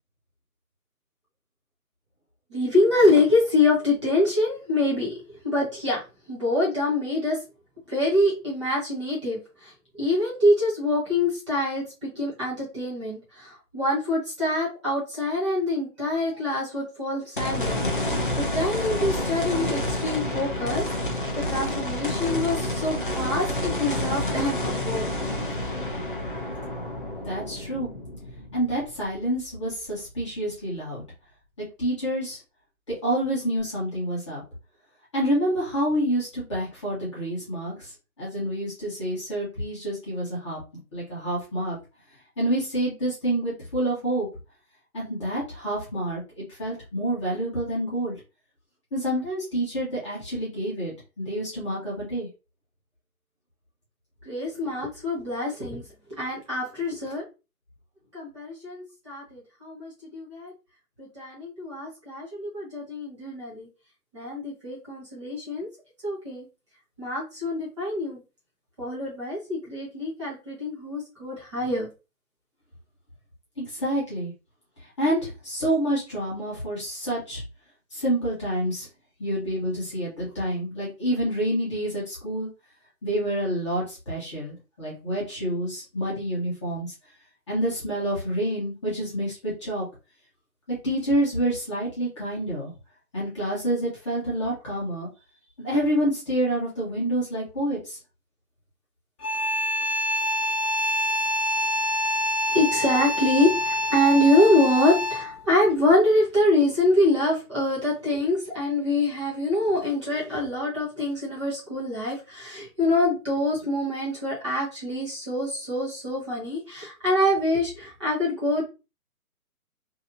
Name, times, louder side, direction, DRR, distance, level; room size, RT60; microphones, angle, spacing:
voice 1, 2.5-7.4 7.9-25.1 54.2-55.8 56.1-57.2 58.1-60.5 61.0-63.7 64.1-65.7 66.0-66.5 67.0-68.2 68.8-71.9 102.5-118.7, left 1 dB, 20° right, -7 dB, 1.0 m, -25 dB
sound 1, 17.4-29.7 30.1-30.2 33.6-33.7, left 1 dB, 35° left, 0.4 m, -29 dB
voice 2, 27.2-27.9 28.5-31.0 31.8-32.4 32.9-34.4 35.1-40.6 40.9-41.8 42.4-44.3 44.9-48.2 48.9-52.3 73.6-74.3 74.8-77.4 77.9-78.9 79.2-82.5 83.0-86.9 87.5-89.8 90.7-92.7 93.1-95.1 95.6-98.0, right 1 dB, 20° left, -7 dB, 0.9 m, -28 dB
sound 2, 99.2-105.4, left 1 dB, 80° left, 0.8 m, -26 dB
3.1 x 2.7 x 2.6 m, 0.30 s
figure-of-eight pair, 155°, 45 cm